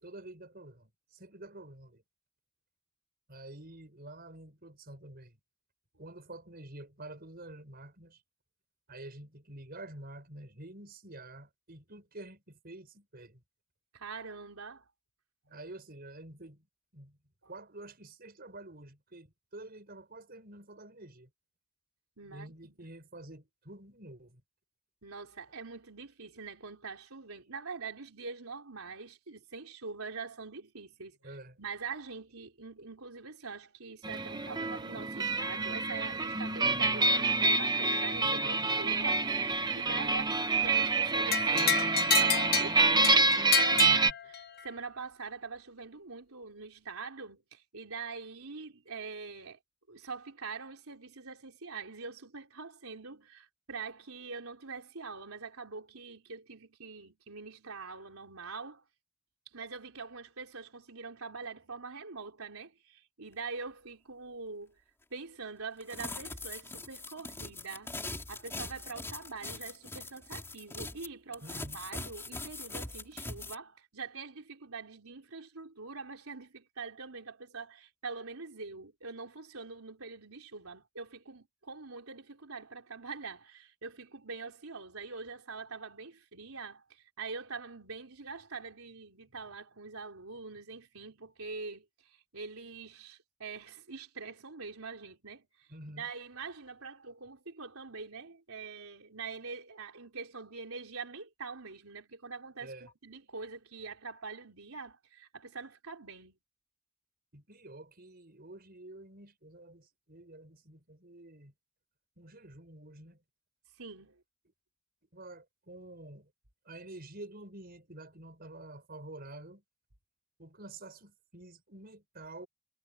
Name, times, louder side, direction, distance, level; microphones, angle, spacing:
voice 1, 0.0-2.0 3.3-5.4 6.0-8.2 8.9-13.4 15.5-16.7 16.9-17.2 17.4-21.3 22.3-24.4 31.2-31.6 43.7-44.1 71.4-71.8 95.7-96.1 102.6-102.9 107.3-111.5 112.2-113.2 115.1-116.3 116.6-119.6 120.4-122.5, right 1 dB, 45° right, 6.1 m, -48 dB
voice 2, 13.9-14.9 15.5-15.6 17.4-17.5 22.2-22.8 25.0-49.6 49.9-58.8 59.5-64.8 65.1-106.4 113.7-114.2, right 4 dB, 80° right, 3.7 m, -44 dB
sound 1, 34.0-44.1, right 3 dB, 20° right, 1.1 m, -27 dB
sound 2, 41.3-44.7, left 8 dB, 45° left, 1.0 m, -30 dB
sound 3, 65.8-71.1 71.3-73.6, left 2 dB, 10° left, 3.6 m, -42 dB
head